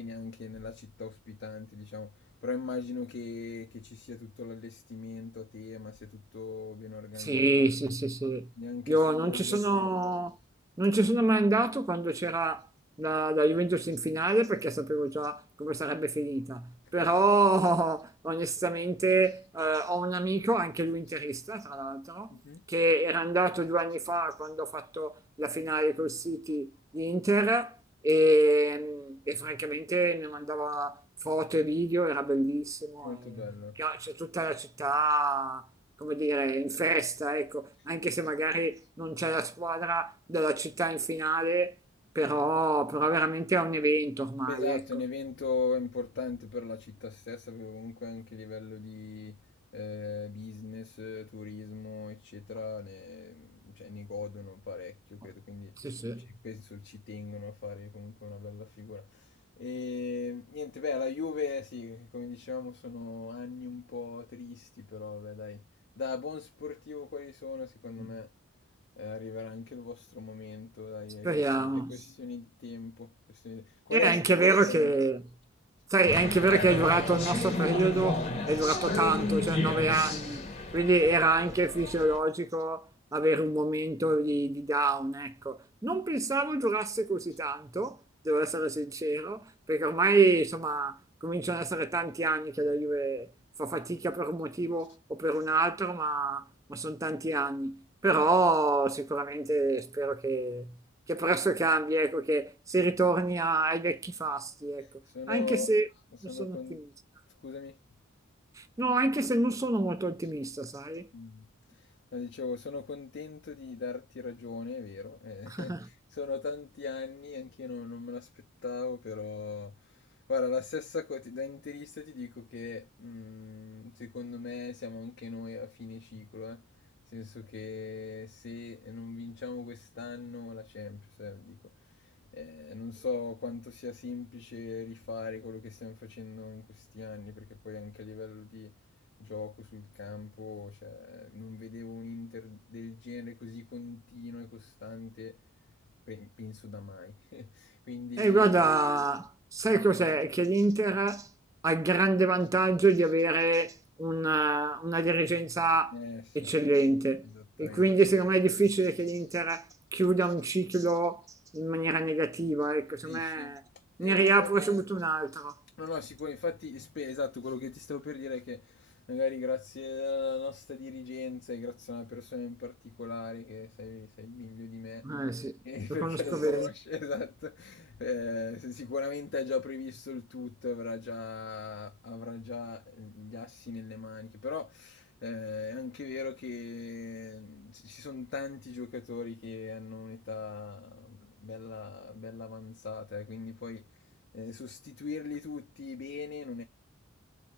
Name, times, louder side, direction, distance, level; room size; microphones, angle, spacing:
voice 1, 0.0-7.9 8.6-9.9 17.0-17.1 22.3-22.6 33.0-33.8 44.5-49.4 49.7-55.7 56.3-65.6 66.0-68.3 69.0-74.9 78.0-78.1 81.4-81.5 104.8-105.7 106.3-106.8 107.4-107.8 111.1-111.5 111.7-126.6 127.1-138.7 139.2-145.4 146.1-148.7 155.9-156.5 157.2-157.9 160.2-160.3 163.0-163.6 164.0-164.5 165.8-175.1 175.6-193.8 194.3-196.6, left 4 dB, 55° left, 0.4 m, -39 dB
voice 2, 7.2-8.5 8.9-10.4 10.8-12.7 13.0-16.7 16.9-22.3 22.7-27.8 28.0-31.0 31.2-33.1 33.8-35.6 36.0-41.7 42.2-44.8 55.8-56.2 71.2-71.9 73.9-75.2 75.9-80.5 80.7-82.9 83.1-88.0 88.2-93.3 93.6-96.4 96.7-100.7 101.1-104.9 105.3-105.9 106.2-106.9 108.6-111.1 115.5-115.9 148.2-151.3 151.6-155.9 156.3-157.2 157.6-159.7 159.9-161.2 161.5-163.6 164.0-165.5 175.0-175.5 176.0-176.7, right 2 dB, 15° right, 0.4 m, -27 dB
sound 1, 76.1-82.2, left 2 dB, 30° left, 0.8 m, -32 dB
4.2 x 2.6 x 4.5 m
head